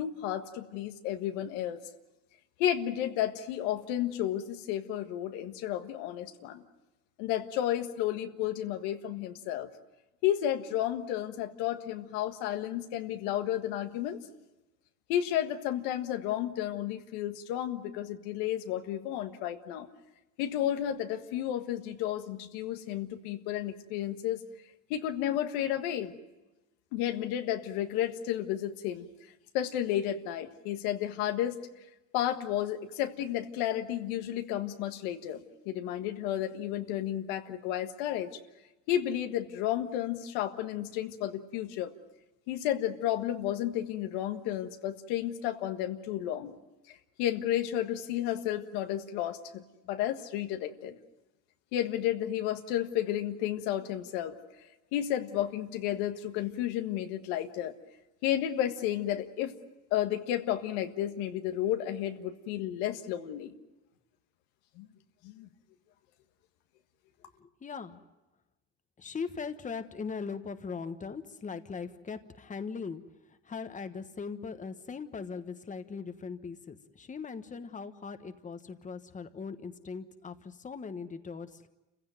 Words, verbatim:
hard to please everyone else. He admitted that he often chose the safer road instead of the honest one, and that choice slowly pulled him away from himself. He said wrong turns had taught him how silence can be louder than arguments. He shared that sometimes a wrong turn only feels wrong because it delays what we want right now. He told her that a few of his detours introduced him to people and experiences he could never trade away. He admitted that regret still visits him, especially late at night. He said the hardest part was accepting that clarity usually comes much later. He reminded her that even turning back requires courage. He believed that wrong turns sharpen instincts for the future. He said the problem wasn't taking wrong turns but staying stuck on them too long. He encouraged her to see herself not as lost but as redirected. He admitted that he was still figuring things out himself. He said walking together through confusion made it lighter. He ended by saying that if uh, they kept talking like this, maybe the road ahead would feel less lonely. Yeah, she felt trapped in a loop of wrong turns, like life kept handling her at the same, pu- uh, same puzzle with slightly different pieces. She mentioned how hard it was to trust her own instincts after so many detours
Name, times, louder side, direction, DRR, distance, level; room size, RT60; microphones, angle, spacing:
voice 1, 0.0-1.8 2.6-6.6 7.2-9.7 10.2-14.2 15.1-19.9 20.4-24.4 24.9-26.1 26.9-29.1 29.5-31.6 32.1-38.3 38.9-41.9 42.5-46.5 47.2-50.9 51.7-54.3 54.9-57.7 58.2-59.5 59.9-63.5 64.8-64.9 65.2-65.5, left 11 dB, 85° left, 7 dB, 1.6 m, -32 dB
voice 2, 67.4-68.0 69.0-73.0 73.3-81.7, left 5 dB, 20° left, 10 dB, 1.2 m, -40 dB
28.0 x 16.0 x 9.2 m, 1.1 s
cardioid pair, 110°, 35 cm